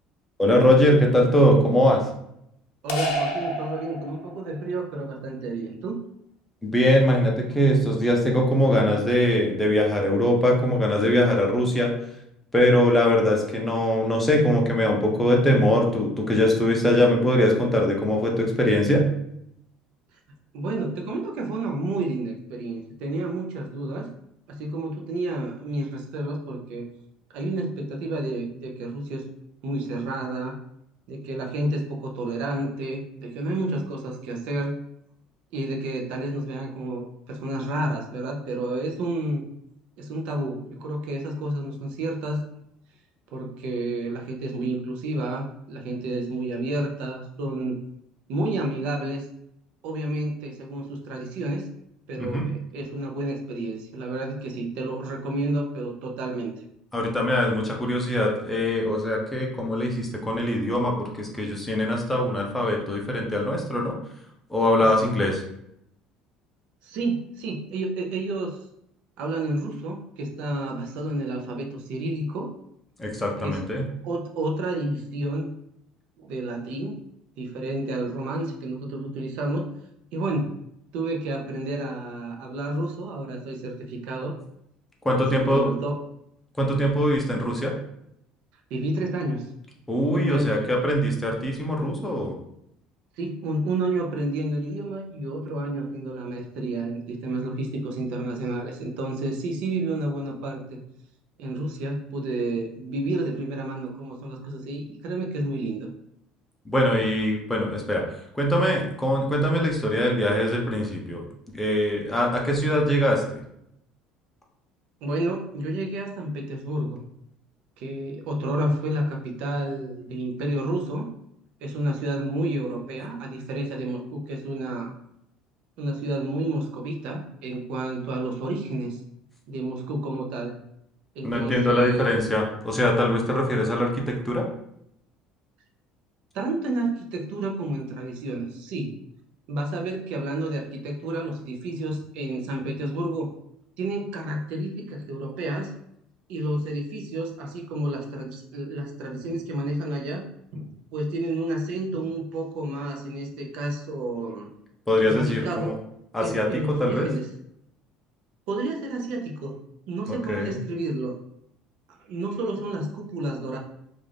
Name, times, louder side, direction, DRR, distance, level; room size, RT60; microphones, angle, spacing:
voice 1, 0.4-2.0 6.6-11.9 12.5-19.0 52.2-52.5 56.9-64.0 64.5-65.4 73.0-73.8 85.0-85.7 86.6-87.7 89.9-92.3 106.7-108.0 108.3-111.2 111.5-113.4 131.2-134.5 154.9-155.8 156.1-157.1 160.1-160.6, left 1 dB, 5° left, -1 dB, 0.5 m, -22 dB
voice 2, 2.8-6.0 20.5-24.1 24.5-26.9 27.3-29.2 29.6-30.6 31.1-34.8 35.5-39.4 40.0-42.4 43.3-47.8 48.3-49.2 49.8-51.7 52.1-56.5 64.8-64.9 66.8-68.6 69.2-72.5 73.4-73.6 74.0-75.5 76.2-77.0 77.4-79.7 80.1-80.6 80.9-84.4 85.2-86.0 88.7-89.5 90.1-90.5 93.2-100.8 101.4-105.9 115.0-117.0 117.8-121.1 121.6-124.9 125.8-129.0 129.5-130.6 131.2-132.2 136.3-138.9 139.5-143.3 143.8-145.7 146.3-150.2 150.5-154.5 155.0-155.8 156.2-157.3 158.5-159.6 159.9-161.2 162.0-163.6, right 2 dB, 55° right, 1 dB, 0.6 m, -30 dB
sound 1, 2.9-4.6, right 1 dB, 75° left, 0.6 m, -29 dB
2.5 x 2.4 x 3.3 m, 0.76 s
cardioid pair, 170°, 2 cm